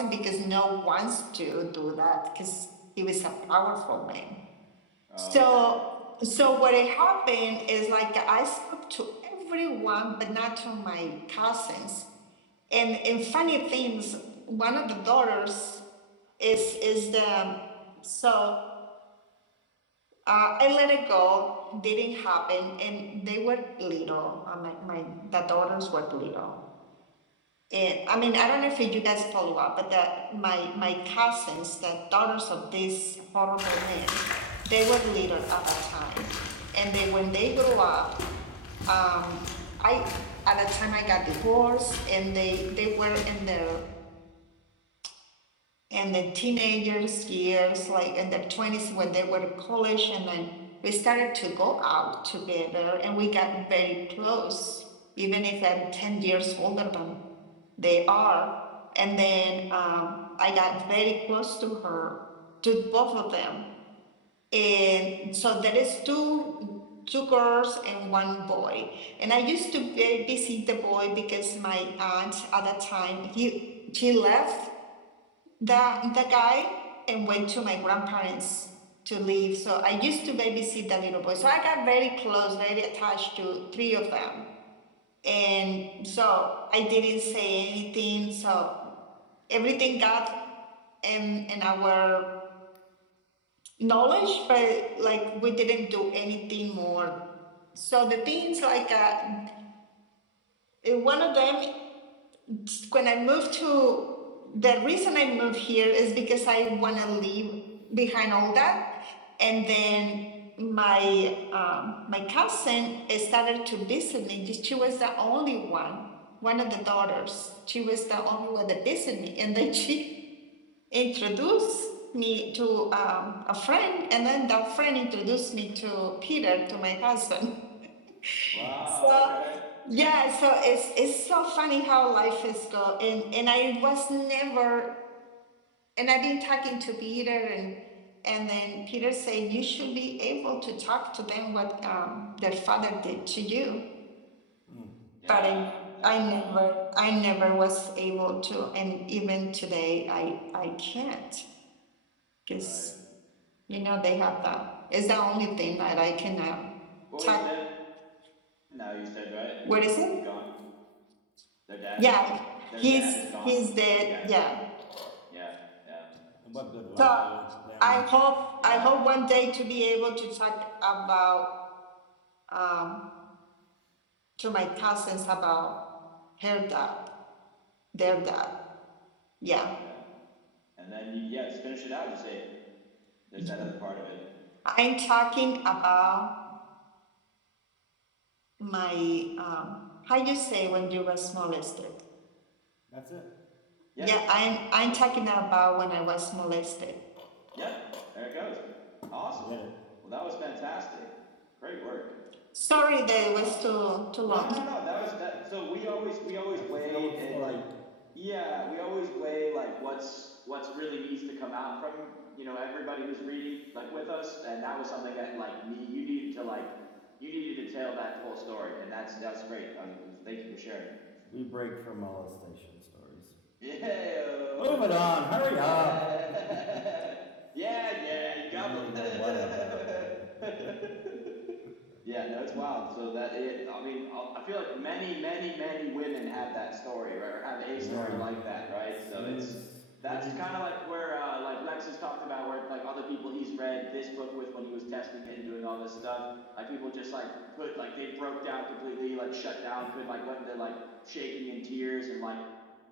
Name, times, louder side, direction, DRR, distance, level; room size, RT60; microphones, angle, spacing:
voice 1, 0.0-2.6 3.0-4.2 5.2-5.8 6.2-12.0 12.7-14.2 14.5-15.8 16.4-17.5 18.1-18.5 20.3-21.5 21.7-26.6 27.7-34.2 34.6-36.3 36.7-38.0 38.9-39.4 39.8-40.0 40.5-43.8 45.9-50.5 50.8-54.8 55.2-57.2 57.8-58.5 58.9-62.1 62.6-63.6 64.5-66.7 67.1-73.5 73.9-74.6 75.6-76.7 77.1-78.6 79.1-84.4 85.2-88.7 89.5-90.2 91.0-92.2 93.8-97.2 97.7-99.4 100.8-101.7 102.5-104.0 104.4-107.5 107.9-109.1 109.4-110.2 110.6-116.0 116.4-120.0 120.9-121.9 122.1-127.5 128.2-128.7 129.0-129.3 129.9-134.9 136.0-137.7 138.2-143.8 145.3-151.4 152.5-152.9 153.7-156.7 157.2-157.4 159.6-160.1 162.0-162.3 162.6-163.0 163.4-164.6 167.0-167.2 167.8-168.3 168.6-170.5 170.8-171.5 172.5-173.0 174.4-175.7 176.4-177.0 177.9-178.5 179.4-179.7 183.4-183.7 184.6-186.3 188.6-189.8 190.1-191.9 194.0-196.9 202.5-204.6, right 4 dB, 55° right, 6 dB, 1.5 m, -26 dB
voice 2, 5.1-5.7 6.6-6.8 118.0-118.2 128.5-129.6 145.2-145.7 146.0-146.6 152.6-152.9 157.1-157.6 158.7-159.6 160.2-160.5 161.7-162.0 162.7-163.6 164.0-164.2 165.3-165.5 165.9-166.1 166.9-167.3 168.6-168.9 179.8-180.0 180.8-182.4 183.3-184.2 194.0-194.1 194.8-195.0 197.5-197.8 198.1-198.6 199.1-199.6 200.0-201.1 201.6-202.0 203.3-203.6 204.3-207.6 208.1-216.7 217.2-220.9 223.6-225.0 225.6-227.2 227.5-230.1 230.4-231.6 232.0-239.6 240.0-246.3 246.6-250.7 251.0-252.4, right 1 dB, 15° right, -2 dB, 2.5 m, -37 dB
sound 1, 33.6-43.8, left 4 dB, 80° left, 2.2 m, -37 dB
voice 3, 166.4-167.4 167.7-168.0 192.9-193.2 197.2-198.0 199.0-199.1 199.4-199.7 204.3-204.5 204.9-205.1 206.5-207.6 221.3-223.2 224.6-226.0 228.5-229.8 230.6-230.7 237.8-238.3 239.1-239.5 240.1-240.4 249.8-249.9, left 2 dB, 25° left, 2 dB, 2.0 m, -34 dB
21.0 x 12.5 x 4.9 m, 1.5 s
head